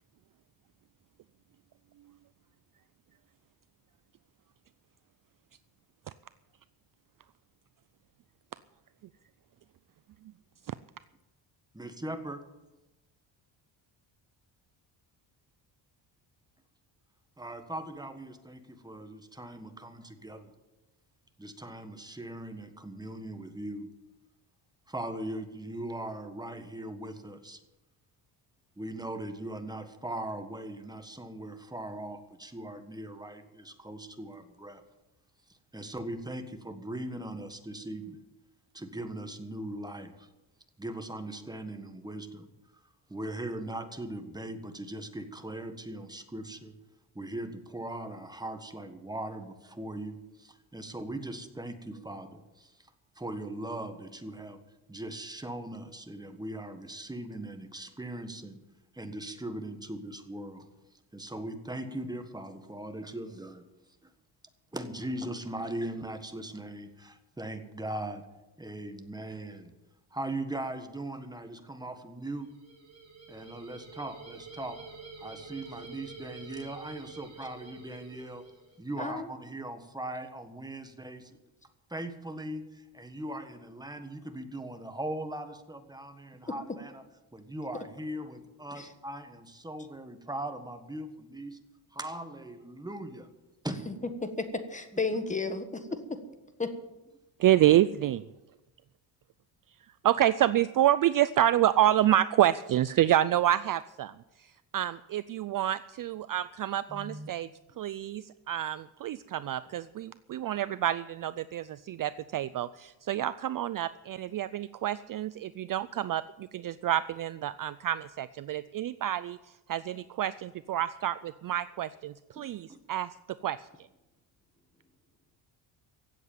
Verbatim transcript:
Miz Shepherd. Uh, Father God, we just thank you for this time of coming together, this time of sharing and communion with you. Father, you, you are right here with us. We know that you are not far away. You're not somewhere far off, but you are near, right as close to our breath. And so we thank you for breathing on us this evening, to giving us new life. Give us understanding and wisdom. We're here not to debate, but to just get clarity on Scripture. We're here to pour out our hearts like water before you. And so we just thank you, Father, for your love that you have just shown us and that we are receiving and experiencing and distributing to this world. And so we thank you, dear Father, for all that you have done. In Jesus' mighty and matchless name, thank God. Amen. How you guys doing tonight? Just come off of mute and uh, let's talk. Let's talk. I see my niece Danielle. I am so proud of you, Danielle. You are on here on Friday, on Wednesdays, faithfully, and you are in Atlanta. You could be doing a whole lot of stuff down there in hot Atlanta, but you are here with us. I am so very proud of my beautiful niece. Hallelujah. Thank you. Good evening. Okay, so before we get started with all of my questions, because y'all know I have some, um, if you want to um, come up on the stage, please, um, please come up, because we, we want everybody to know that there's a seat at the table. So y'all come on up, and if you have any questions, if you don't come up, you can just drop it in the um, comment section. But if anybody has any questions before I start with my questions, please ask the question.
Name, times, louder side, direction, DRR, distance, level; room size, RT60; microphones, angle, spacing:
voice 1, 11.7-12.4 17.4-20.5 21.4-23.9 24.9-27.6 28.8-34.8 35.7-38.2 38.7-40.3 40.8-42.5 42.7-42.8 43.1-46.7 47.1-54.6 54.9-58.6 58.9-60.7 61.1-63.7 64.0-64.1 64.7-68.2 68.6-69.7 70.1-72.6 73.3-74.8 75.2-81.4 81.9-87.0 87.3-91.6 91.9-93.3 93.6-94.0 94.9-95.0 106.9-107.3 122.3-122.8, right 1 dB, 10° right, 7 dB, 1.5 m, -39 dB
sound 1, 72.4-78.8, right 4 dB, 30° right, 6.6 m, -48 dB
voice 2, 94.2-96.2 96.6-96.7, left 3 dB, 15° left, 8 dB, 1.5 m, -33 dB
voice 3, 97.4-98.2 100.0-104.1 104.7-107.5 107.8-119.4 119.7-123.1 123.4-123.6, right 12 dB, 45° right, 15 dB, 0.4 m, -28 dB
16.0 x 8.1 x 9.2 m, 1.0 s
cardioid pair, 125°, 47 cm